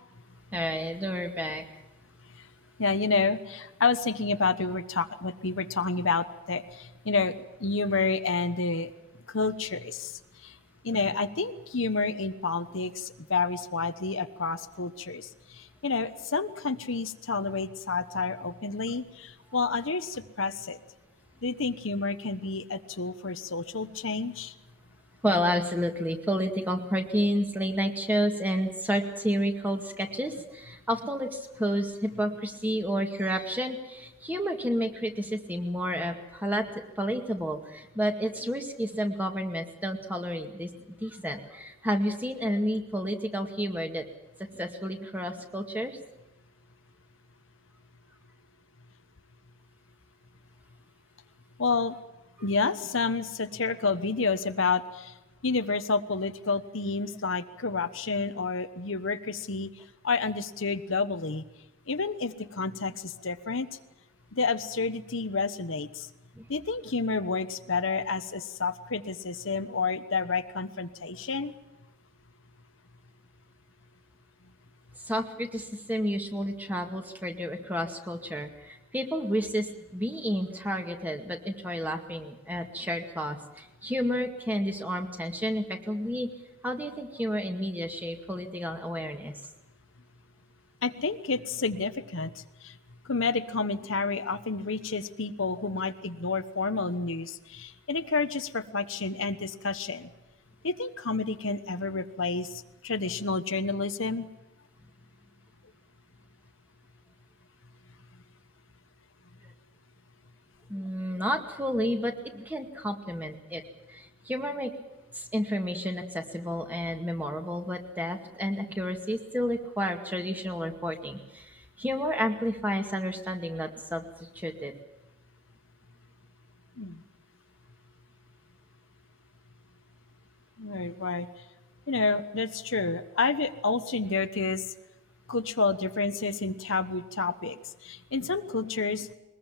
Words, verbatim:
All right, we're back. Yeah, you know, I was thinking about we were talking what we were talking about the, you know, humor and the cultures. You know, I think humor in politics varies widely across cultures. You know, some countries tolerate satire openly, while others suppress it. Do you think humor can be a tool for social change? Well, absolutely. Political cartoons, late night shows, and satirical sketches often expose hypocrisy or corruption. Humor can make criticism more uh, palat- palatable, but it's risky. Some governments don't tolerate this dissent. Have you seen any political humor that successfully crossed cultures? Well, yes, some satirical videos about universal political themes like corruption or bureaucracy are understood globally. Even if the context is different, the absurdity resonates. Do you think humor works better as a soft criticism or direct confrontation? Soft criticism usually travels further across culture. People resist being targeted but enjoy laughing at shared flaws. Humor can disarm tension effectively. How do you think humor in media shape political awareness? I think it's significant. Comedic commentary often reaches people who might ignore formal news. It encourages reflection and discussion. Do you think comedy can ever replace traditional journalism? Mm, Not fully, but it can complement it. Humor makes information accessible and memorable, but depth and accuracy still require traditional reporting. Humor amplifies understanding, not substitute it. Right, right. You know, that's true. I've also noticed cultural differences in taboo topics. In some cultures,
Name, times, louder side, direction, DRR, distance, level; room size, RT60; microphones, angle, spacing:
voice 1, 0.5-1.6 25.2-36.7 37.0-44.0 44.5-46.0 66.3-66.5 75.1-86.3 86.6-89.3 110.7-113.6 113.9-114.7 115.1-124.7, equal, 10° right, 4 dB, 2.1 m, -31 dB
voice 2, 2.8-7.3 7.6-8.9 9.3-10.5 10.8-20.8 21.4-24.5 51.6-51.9 52.4-55.1 55.4-59.7 60.0-61.4 61.9-63.7 64.3-66.1 66.5-71.5 90.8-92.7 93.0-100.1 100.6-104.3 126.8-127.0 130.6-131.3 131.9-134.6 135.3-137.6 137.8-139.1, left 4 dB, 80° left, 10 dB, 1.1 m, -29 dB
22.0 x 20.5 x 7.4 m, 1.0 s
head